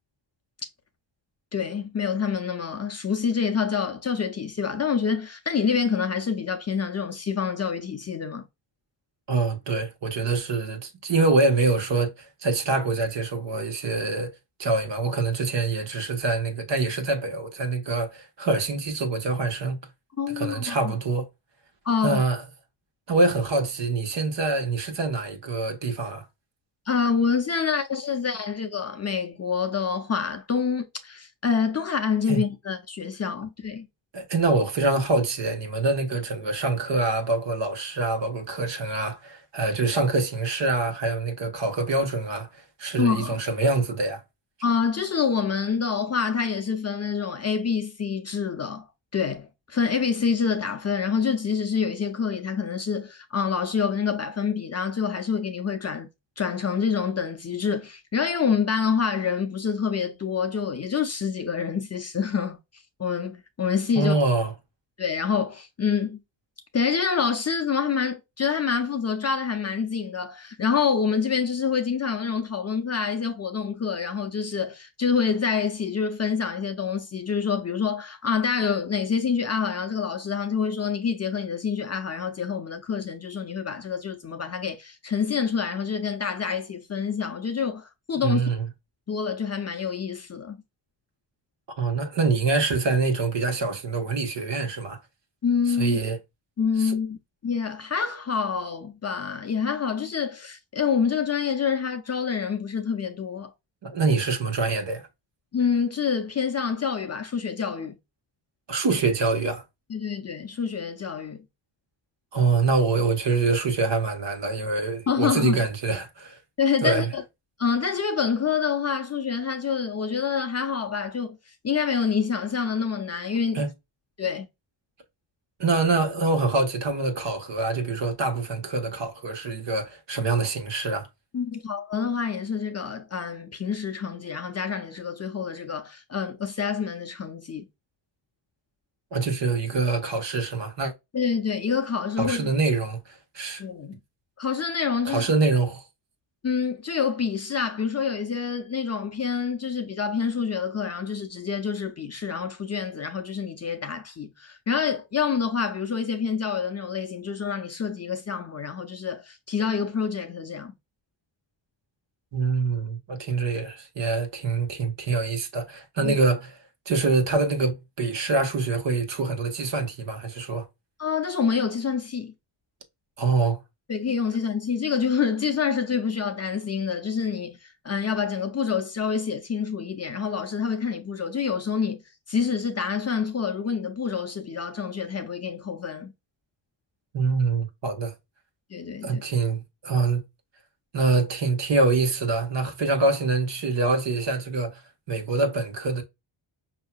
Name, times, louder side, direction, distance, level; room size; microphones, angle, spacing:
voice 1, 1.5-8.5 20.2-20.8 21.9-22.2 26.9-33.9 43.0-43.4 44.6-48.8 49.1-56.1 56.4-62.6 63.0-64.1 65.0-66.2 66.7-88.4 89.1-90.6 95.4-96.0 96.6-97.2 97.4-103.5 105.5-108.0 109.9-111.4 115.1-115.6 116.6-117.2 117.6-121.4 121.6-123.6 124.2-124.5 131.3-137.7 141.1-142.5 143.6-144.0 144.4-145.3 146.4-160.7 166.0-166.2 171.0-172.3 173.9-182.0 182.3-186.1 188.7-189.2 190.0-190.1, left 6 dB, 35° left, 0.5 m, -27 dB
voice 2, 9.3-14.3 14.6-19.9 20.4-21.3 22.0-22.4 23.1-26.2 32.3-32.4 34.1-44.2 63.9-64.5 88.2-88.7 91.8-95.0 95.7-96.2 96.8-96.9 103.8-105.1 108.7-109.6 112.3-116.4 116.8-117.1 123.5-123.7 125.6-131.1 139.1-140.9 142.2-143.6 145.0-145.8 162.3-166.6 166.9-170.7 173.2-173.6 187.1-188.1 189.0-190.2 190.9-194.8 195.1-196.0, right 3 dB, 60° right, 1.3 m, -25 dB
5.7 x 2.7 x 2.3 m
wide cardioid pair, 145°, 49 cm